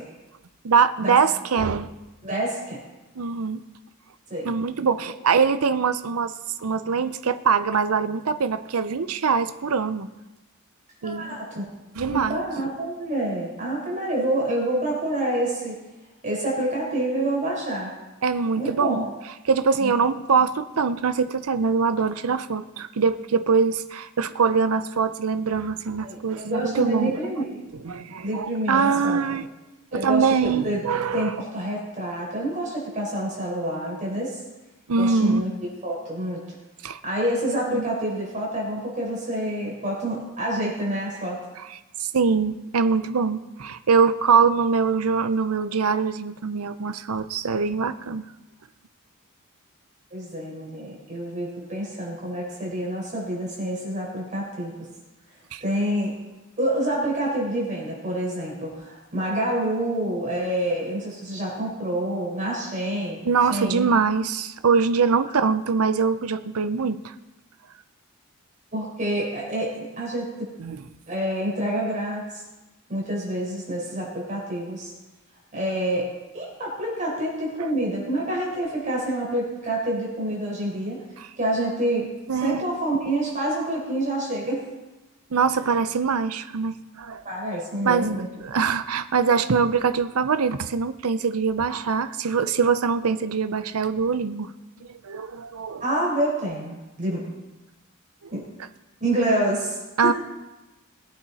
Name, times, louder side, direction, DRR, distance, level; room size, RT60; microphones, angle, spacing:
voice 1, 0.6-1.9 3.2-3.6 4.4-6.3 6.6-10.1 11.0-11.4 12.0-12.4 18.2-19.1 19.4-27.2 27.8-29.5 29.9-31.3 34.9-35.4 36.8-37.0 37.7-37.8 42.0-48.2 55.5-55.6 63.2-67.1 70.6-70.8 81.2-81.3 82.3-82.6 85.3-87.2 87.8-94.5 94.9-95.8 98.2-98.3 100.0-100.1, right 5 dB, 80° right, 12 dB, 0.6 m, -23 dB
voice 2, 2.2-2.8 4.3-4.5 11.0-11.6 12.0-15.8 16.2-17.9 18.5-19.1 19.8-20.2 26.0-27.6 28.2-29.2 29.9-30.8 31.1-34.4 34.9-35.5 35.8-36.4 37.0-41.4 50.1-54.8 55.6-56.1 56.6-63.2 63.5-63.9 65.3-65.4 68.7-70.5 71.1-72.3 72.9-74.9 75.5-76.1 76.3-81.0 81.4-84.6 85.5-85.7 87.2-88.6 95.8-97.2 98.3-98.4 99.0-100.1, right 1 dB, 35° right, -3 dB, 4.6 m, -27 dB
20.0 x 8.8 x 4.1 m, 1.1 s
head